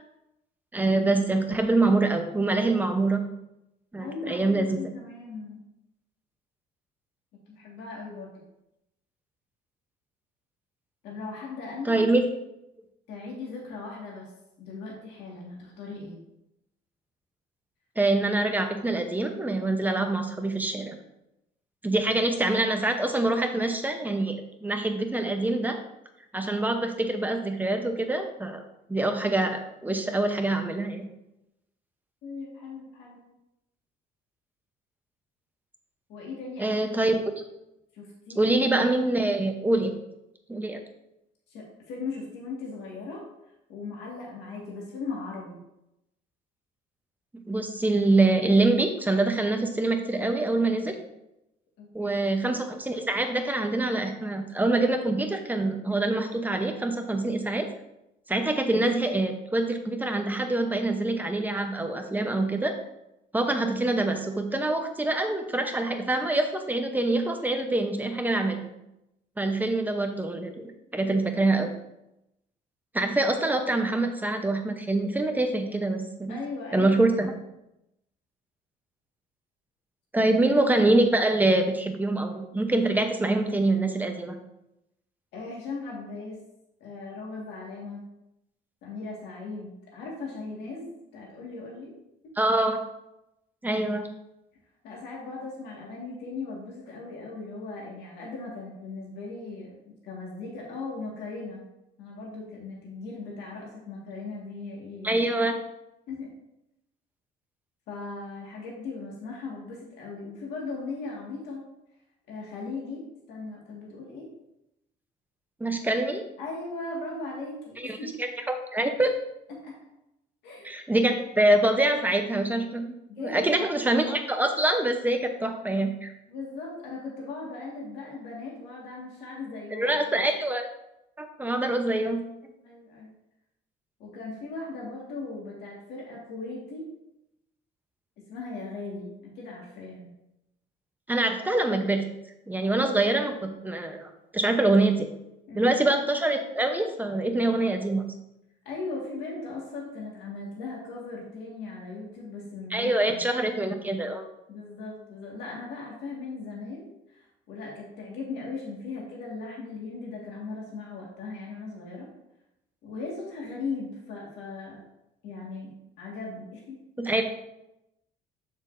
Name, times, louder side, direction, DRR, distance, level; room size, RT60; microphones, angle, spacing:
voice 1, 0.7-3.2 3.9-4.8 11.8-12.2 18.0-20.9 21.8-25.8 26.3-28.6 28.9-31.0 36.6-37.2 38.4-39.9 40.5-40.8 47.5-51.0 51.9-57.7 58.3-62.8 63.3-68.7 69.4-71.7 72.9-76.4 76.7-77.3 80.1-84.4 92.4-92.8 93.6-94.1 105.0-105.5 115.6-116.2 117.8-118.0 118.5-119.1 120.6-122.9 123.2-126.1 129.7-130.7 131.2-132.2 141.1-142.0 142.5-145.1 145.5-148.0 152.7-154.3 167.0-167.2, right 2 dB, 10° right, 5 dB, 0.8 m, -25 dB
voice 2, 4.0-5.6 7.5-8.3 11.0-12.0 13.1-14.3 14.6-16.2 32.2-33.2 36.1-36.7 37.9-38.5 41.5-43.2 43.7-45.6 51.8-52.1 76.3-76.9 80.2-80.3 85.3-86.4 86.8-88.0 88.8-91.9 92.2-92.3 94.8-101.6 102.0-105.2 106.1-106.3 107.9-111.6 112.3-114.3 116.4-118.1 119.6-119.7 120.4-120.7 123.1-123.7 126.3-129.9 132.6-133.1 134.0-136.9 138.3-140.1 145.5-145.7 148.7-153.3 154.5-162.1 162.8-164.8 165.2-166.8, left 3 dB, 85° left, -3 dB, 1.9 m, -38 dB
7.1 x 6.5 x 2.6 m, 0.87 s
cardioid pair, 110°, 17 cm